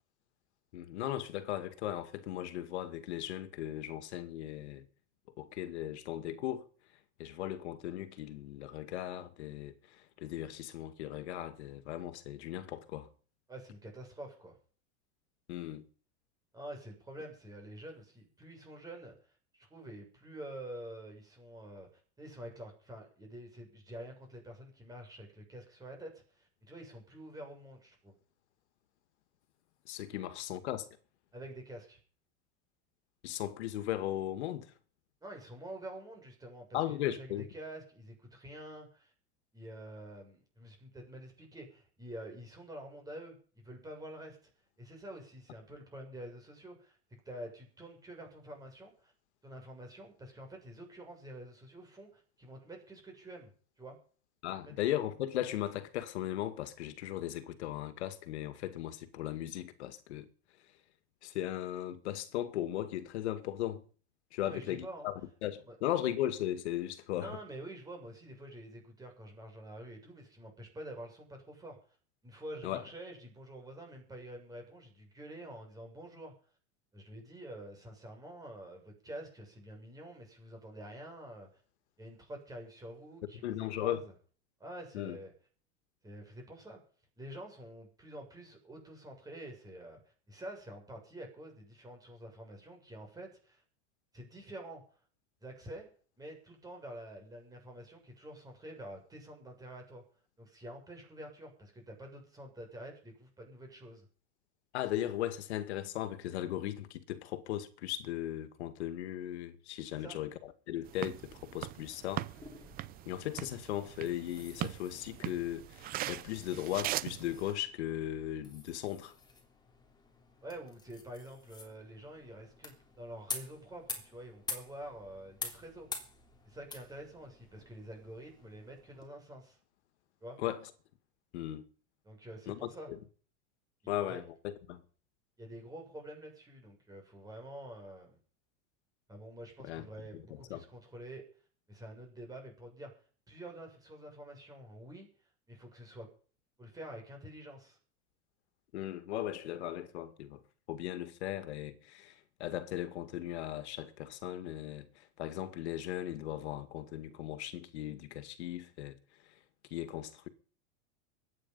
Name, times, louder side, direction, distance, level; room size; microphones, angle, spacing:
voice 1, 0.7-4.9 5.4-6.7 7.2-13.1 15.5-15.8 29.9-30.9 33.2-34.7 36.7-37.4 54.4-60.3 61.2-63.8 64.3-67.4 72.6-72.8 83.4-84.0 84.9-85.2 104.7-110.3 110.7-112.3 113.1-119.1 130.4-130.6 131.3-131.6 132.5-133.0 133.9-134.8 139.6-139.9 140.1-140.2 140.5-140.6 148.7-150.4 150.7-158.9 159.7-160.3, left 13 dB, 85° left, 2.1 m, -37 dB
voice 2, 13.5-14.6 16.5-19.2 19.5-21.9 22.2-28.2 31.3-32.0 35.2-39.1 39.5-44.5 44.8-47.0 47.3-49.1 49.4-53.5 53.8-54.0 54.6-54.8 64.4-65.1 65.7-65.8 67.2-71.8 72.2-76.3 76.9-81.6 82.0-84.1 84.6-85.3 86.0-86.8 87.2-93.6 94.1-94.8 95.4-95.9 96.2-100.0 100.4-104.1 109.9-110.2 120.4-125.9 126.4-129.6 130.2-130.4 132.1-132.9 133.8-134.2 135.4-138.2 139.1-141.2 141.7-142.9 143.3-145.1 145.5-146.1 146.6-147.8, right 1 dB, 10° right, 7.1 m, -48 dB
sound 1, 110.9-117.5, right 14 dB, 25° right, 0.6 m, -41 dB
sound 2, 112.2-129.1, left 4 dB, 10° left, 3.3 m, -48 dB
22.5 x 9.6 x 5.6 m
supercardioid pair, 155°, 33 cm